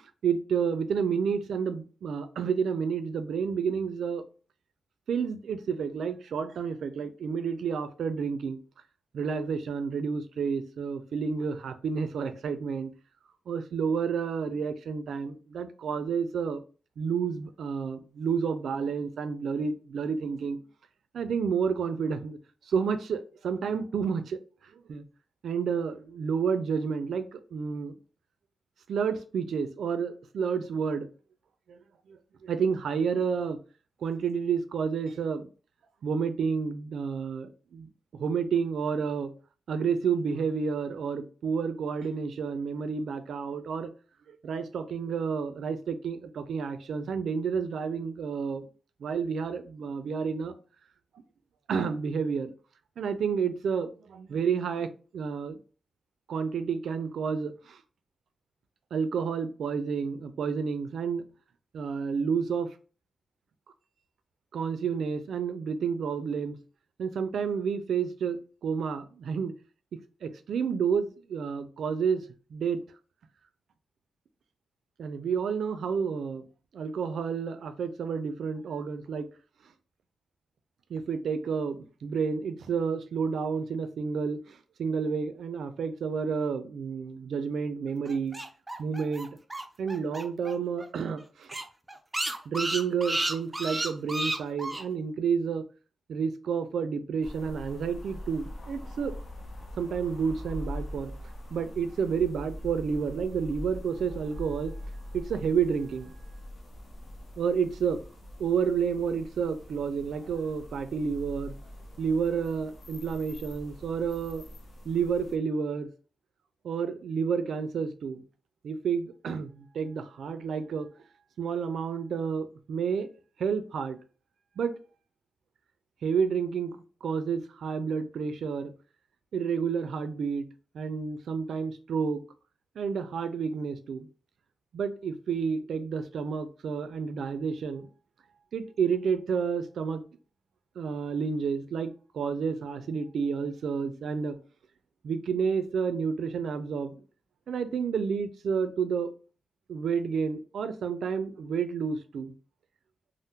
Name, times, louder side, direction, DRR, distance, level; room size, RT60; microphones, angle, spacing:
voice 1, 0.0-4.2 5.1-8.6 9.1-12.9 13.5-16.6 17.0-20.6 21.1-22.4 22.7-24.4 24.9-25.0 25.4-28.0 28.9-31.1 31.7-31.8 32.1-33.6 34.0-35.5 36.0-39.3 39.7-43.9 44.4-48.6 49.0-50.5 51.7-52.5 53.0-55.6 56.3-57.8 58.9-61.2 61.7-62.7 64.5-66.6 67.0-69.5 70.2-72.8 75.0-76.4 76.7-79.3 80.9-88.4 88.8-89.3 89.8-91.5 92.5-95.6 96.1-99.1 99.8-101.1 101.5-104.7 105.1-106.1 107.4-108.0 108.4-111.5 112.0-114.4 114.8-115.9 116.6-118.2 118.6-120.9 121.4-123.1 123.4-124.0 124.6-124.8 126.0-128.7 129.3-130.5 130.7-132.2 132.8-134.1 134.7-137.9 138.5-140.0 140.8-144.4 145.0-147.0 147.5-149.1 149.7-152.3, right 6 dB, 85° right, 11 dB, 0.4 m, -30 dB
sound 1, 88.1-90.5 90.8-90.9 91.2-91.3 91.5-94.8, right 1 dB, 15° right, 0.4 m, -32 dB
sound 2, 97.2-115.4, equal, 55° left, 0.7 m, -43 dB
3.5 x 2.0 x 2.7 m, 0.37 s
wide cardioid pair, 125°, 0 cm